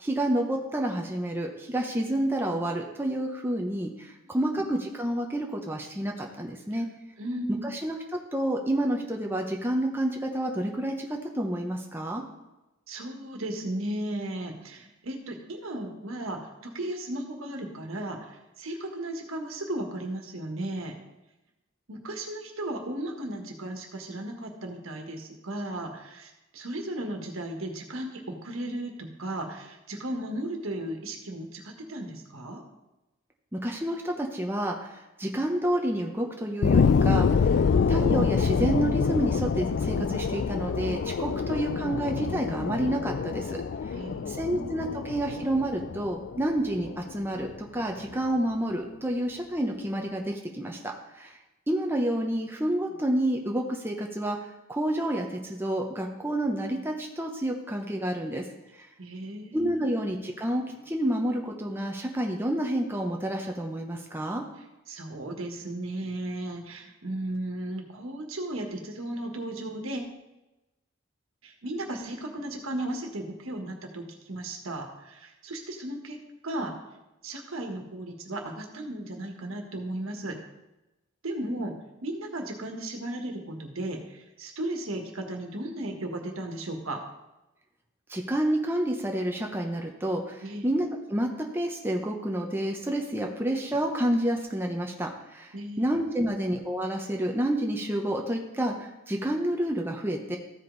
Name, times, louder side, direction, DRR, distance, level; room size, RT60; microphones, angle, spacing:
voice 1, 0.0-6.9 7.6-12.2 33.5-43.6 44.3-51.4 51.7-54.4 54.7-58.4 58.8-58.9 59.5-64.4 88.1-95.5 95.8-100.4, right 1 dB, 10° right, 1 dB, 0.8 m, -29 dB
voice 2, 7.2-7.7 12.9-20.9 21.9-32.6 41.2-41.4 43.9-45.0 59.0-59.9 64.9-70.1 71.4-76.2 76.4-76.7 77.2-80.4 81.2-81.7 82.0-87.0 90.4-90.7 95.5-95.9 96.2-96.3, right 1 dB, 75° right, 3 dB, 1.5 m, -35 dB
sound 1, 36.6-47.6 48.1-48.2, left 5 dB, 55° left, 0.3 m, -26 dB
14.5 x 5.2 x 4.0 m, 0.99 s
head